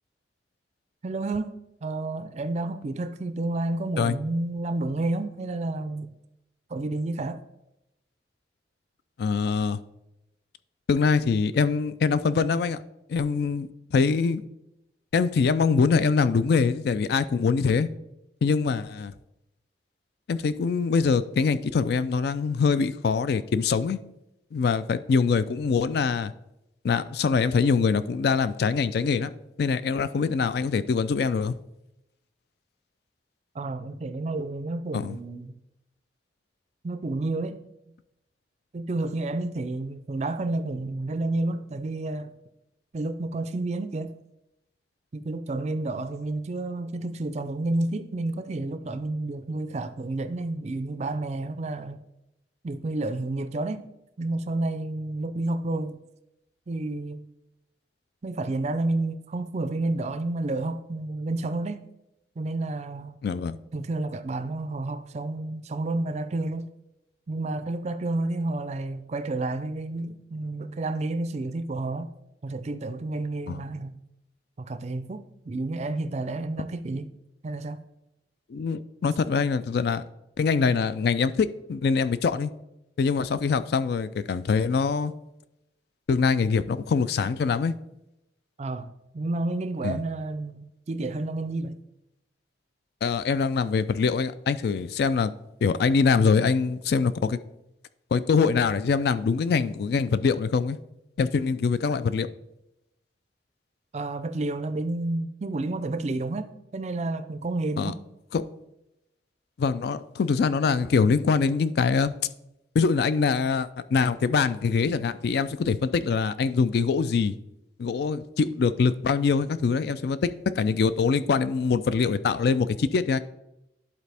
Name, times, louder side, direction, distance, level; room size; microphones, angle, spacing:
voice 1, 1.0-1.5 1.8-6.1 6.7-7.4 33.5-35.6 36.8-37.6 37.9-38.0 38.7-42.3 42.9-44.1 45.1-52.0 52.6-53.8 54.2-56.0 56.7-57.3 58.2-61.8 62.4-63.2 63.7-66.7 67.3-72.1 72.4-74.0 74.6-77.1 77.4-77.8 88.6-91.8 103.9-108.0, right 2 dB, 40° right, 0.4 m, -30 dB
voice 2, 9.2-9.8 10.9-12.8 13.1-14.4 15.1-17.9 18.4-19.1 20.3-24.0 24.5-26.3 26.8-29.3 29.6-31.5 34.9-35.2 63.2-63.6 73.5-73.6 78.5-80.0 80.4-82.5 83.0-85.1 86.1-87.7 89.8-90.0 93.0-95.3 95.6-97.4 98.1-100.8 101.2-102.3 107.8-107.9 108.3-108.4 109.6-112.1 112.7-117.4 117.8-120.2 120.6-123.2, left 5 dB, 60° left, 0.3 m, -24 dB
11.0 x 4.1 x 3.4 m
head